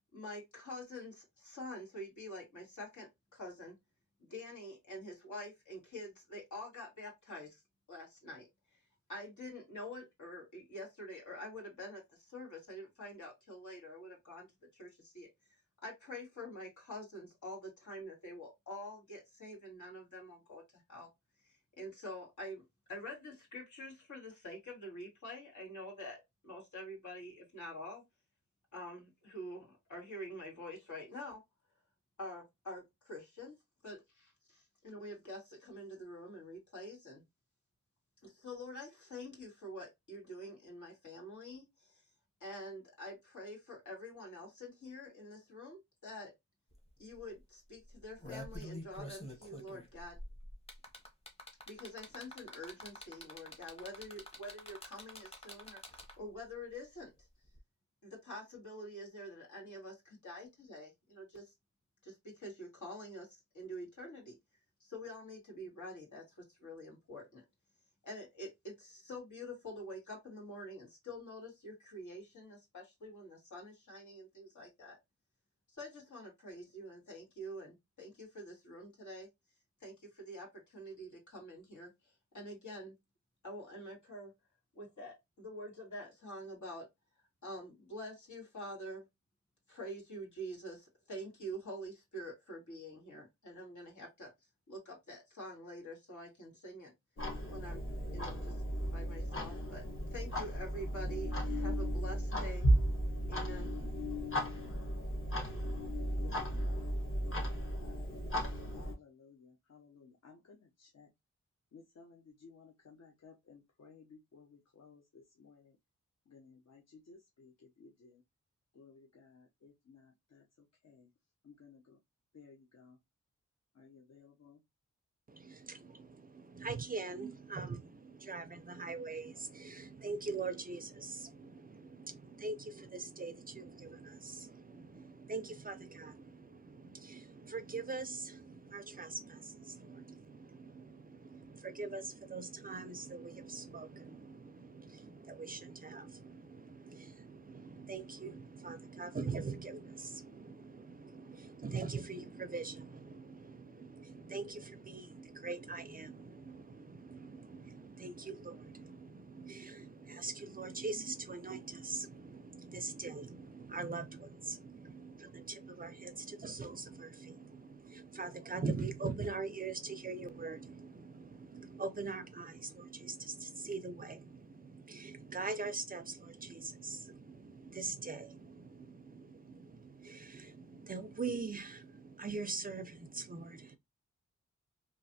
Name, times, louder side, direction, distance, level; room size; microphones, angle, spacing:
voice 1, 0.1-3.7 4.2-7.6 7.9-8.5 9.1-14.5 14.7-15.3 15.8-20.6 20.9-21.1 21.8-22.6 22.9-28.0 28.7-31.4 32.2-33.6 33.8-37.2 38.2-41.9 42.4-46.3 47.0-50.2 51.7-57.1 58.0-61.5 62.0-63.3 63.5-64.4 64.8-66.2 66.6-67.4 68.0-75.0 75.7-79.3 79.8-81.9 82.3-82.9 83.4-84.3 84.8-86.9 87.4-89.0 89.7-94.3 94.7-96.9 97.5-97.9 98.1-98.6 98.9-99.9 100.1-102.6 103.3-103.7, equal, 80° left, 1.9 m, -47 dB
sound 1, 46.7-46.8 47.1-47.4 47.9-56.3 57.5-57.6, left 1 dB, 20° left, 0.9 m, -48 dB
Clock, 97.2-108.9, equal, 45° left, 1.2 m, -35 dB
voice 2, 106.1-108.1 108.8-111.1 111.7-115.8 116.3-118.2 118.7-120.4 120.8-121.1 121.4-122.0 122.3-123.0 123.8-124.6, left 5 dB, 60° left, 0.7 m, -58 dB
voice 3, 125.3-183.8, right 4 dB, 30° right, 0.4 m, -43 dB
3.1 x 2.5 x 2.7 m
wide cardioid pair, 85°, 29 cm